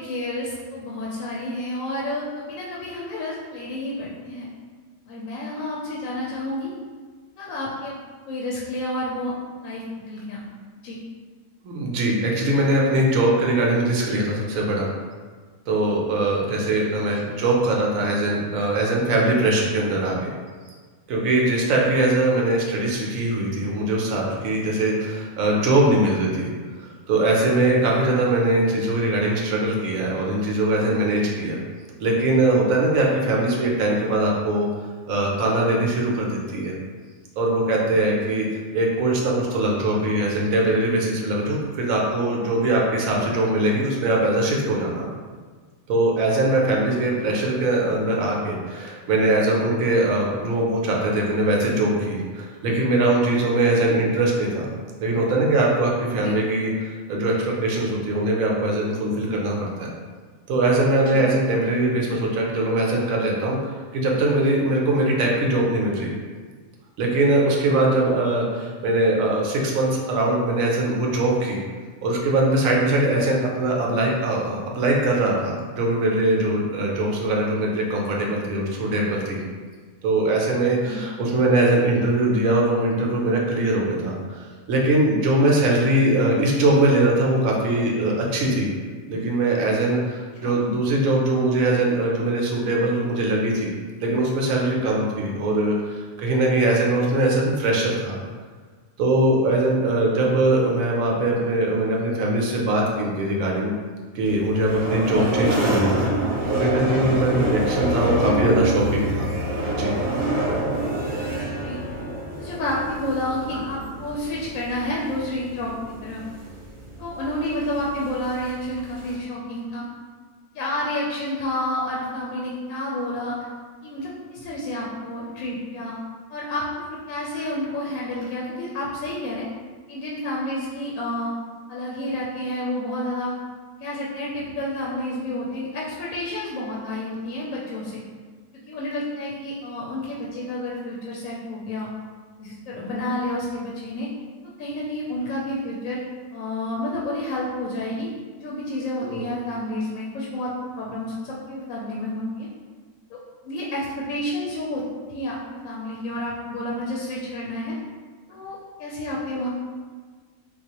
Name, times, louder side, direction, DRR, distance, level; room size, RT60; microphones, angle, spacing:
voice 1, 0.0-4.5 5.1-6.7 7.4-7.9 8.3-9.3 9.6-10.4 10.8-11.0 17.3-17.4 56.2-56.3 60.9-61.2 80.9-81.0 90.4-90.5 105.0-105.3 111.4-111.8 112.4-116.2 117.0-119.8 120.5-123.4 123.8-125.9 126.3-129.5 129.9-131.3 131.7-133.3 133.8-138.0 138.7-141.9 142.4-144.1 144.6-146.0 146.3-148.1 148.4-152.5 153.1-154.8 155.1-155.4 155.6-157.8 158.3-159.5, left 1 dB, 75° left, -4 dB, 0.9 m, -30 dB
voice 2, 11.6-14.9 15.7-20.3 21.1-26.5 26.8-31.6 32.0-34.7 35.1-36.8 37.4-38.5 38.7-45.0 45.9-54.7 55.0-59.9 60.5-63.6 63.9-66.1 67.0-71.6 72.0-79.4 80.0-88.7 89.1-93.7 94.0-98.2 99.0-103.7 104.1-106.0 106.5-109.3 109.8-110.0 149.0-149.2, right 1 dB, 75° right, -2 dB, 1.0 m, -21 dB
sound 1, 104.2-119.1, right 1 dB, 40° right, 0.8 m, -27 dB
3.9 x 2.4 x 2.8 m, 1.5 s
omnidirectional pair, 1.5 m